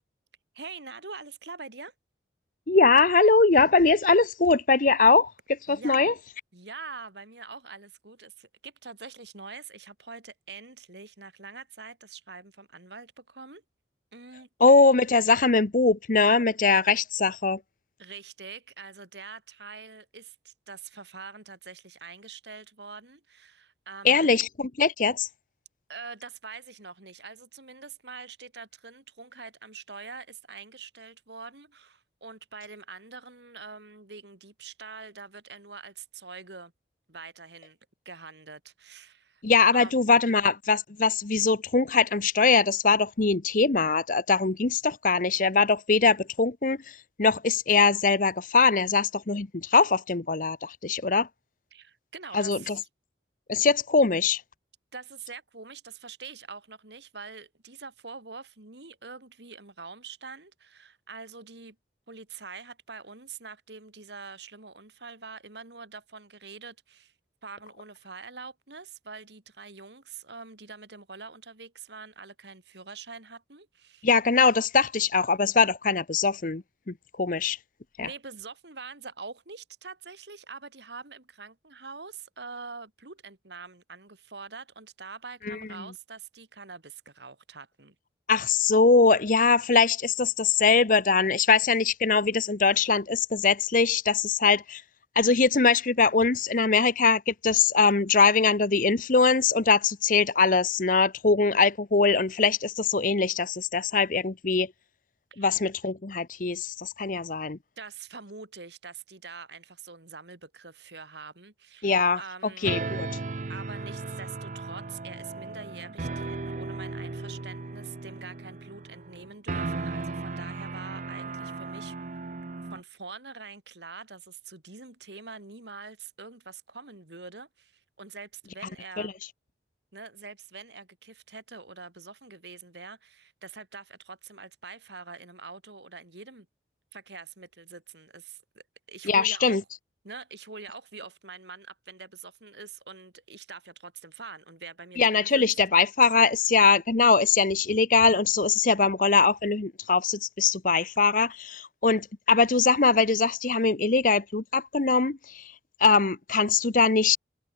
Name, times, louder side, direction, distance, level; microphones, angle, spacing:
voice 1, 0.5-1.9 5.7-6.1 6.5-13.6 14.1-14.5 18.0-24.4 25.9-36.7 37.1-37.8 38.0-39.4 39.7-39.9 51.7-52.9 54.9-61.8 62.1-67.1 67.4-74.1 78.0-87.9 105.3-105.6 107.8-112.8 113.5-122.0 122.7-129.1 129.9-136.5 136.9-139.6 140.0-145.4, right 4 dB, 80° right, 2.6 m, -44 dB
voice 2, 2.7-6.1 14.6-17.6 24.0-25.3 39.4-46.8 47.2-51.3 52.3-52.8 53.5-54.4 74.0-77.6 78.0-78.1 85.5-85.6 88.3-94.8 95.2-104.7 105.4-107.6 111.8-112.2 112.6-113.1 139.1-139.6 145.0-155.4 155.8-157.2, left 4 dB, 50° left, 0.8 m, -22 dB
sound 1, 112.6-122.8, right 3 dB, 45° right, 0.6 m, -36 dB
head